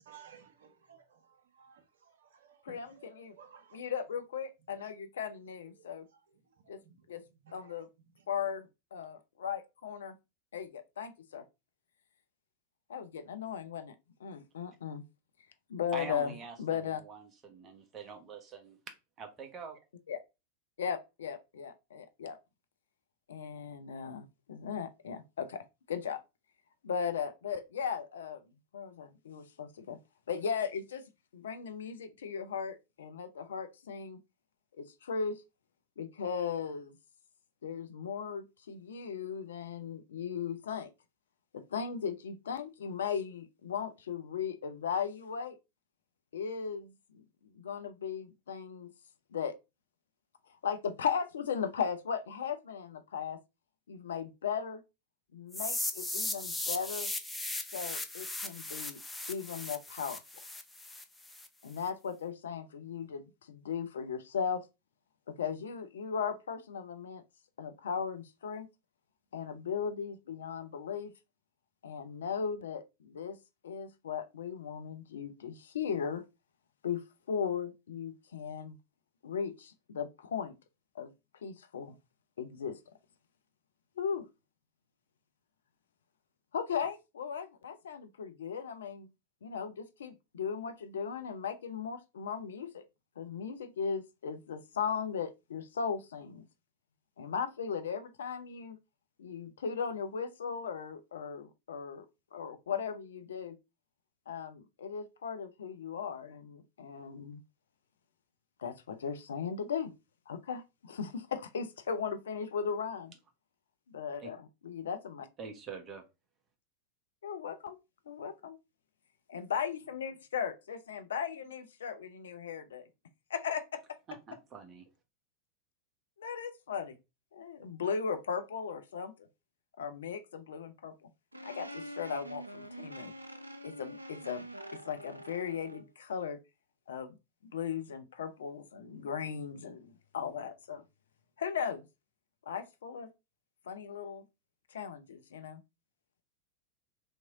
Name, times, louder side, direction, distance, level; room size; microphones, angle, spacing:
voice 1, 0.0-3.8 4.8-4.9 5.8-6.2 6.6-7.1 7.4-7.8, right 7 dB, 60° right, 0.7 m, -58 dB
voice 2, 2.6-3.4 3.7-6.1 6.7-6.8 7.1-7.2 7.5-7.9 8.3-10.1 10.5-11.4 12.9-13.9 14.2-15.0 15.7-16.3 16.6-17.0 20.1-20.2 20.8-22.4 23.3-26.2 26.8-28.4 28.7-30.0 30.3-31.0 31.3-34.2 34.8-35.4 36.0-36.9 37.6-40.9 41.5-45.6 46.3-47.2 47.5-48.9 49.3-49.5 50.6-53.4 53.9-54.8 55.3-57.1 57.7-59.0 59.3-60.2 61.6-64.6 65.3-67.2 67.6-68.7 69.3-71.1 71.8-73.4 73.6-76.2 76.8-77.0 77.3-78.8 79.2-80.5 80.9-81.1 81.4-81.9 82.4-82.8 84.0-84.2 86.5-89.1 89.4-92.8 93.2-96.4 97.2-98.8 99.2-102.1 102.3-103.6 104.3-107.4 108.6-109.9 110.3-113.1 113.9-115.3 117.2-117.8 118.1-118.6 119.3-122.8 123.3-123.8 126.2-127.0 127.3-129.3 129.8-130.9 131.4-133.1 133.6-134.4 134.7-136.4 136.9-137.2 137.5-140.8 141.4-141.9 142.5-143.1 143.7-144.2 144.7-145.6, left 7 dB, 65° left, 0.4 m, -37 dB
voice 3, 15.9-16.5 17.0-18.8 19.2-19.8 114.2-114.3 115.4-116.0 124.1-124.9, right 5 dB, 25° right, 0.8 m, -44 dB
sound 1, 55.5-61.5, left 2 dB, 5° left, 0.5 m, -37 dB
sound 2, 131.3-135.9, equal, 85° right, 0.3 m, -45 dB
2.9 x 2.6 x 3.5 m
figure-of-eight pair, 90°, 0 cm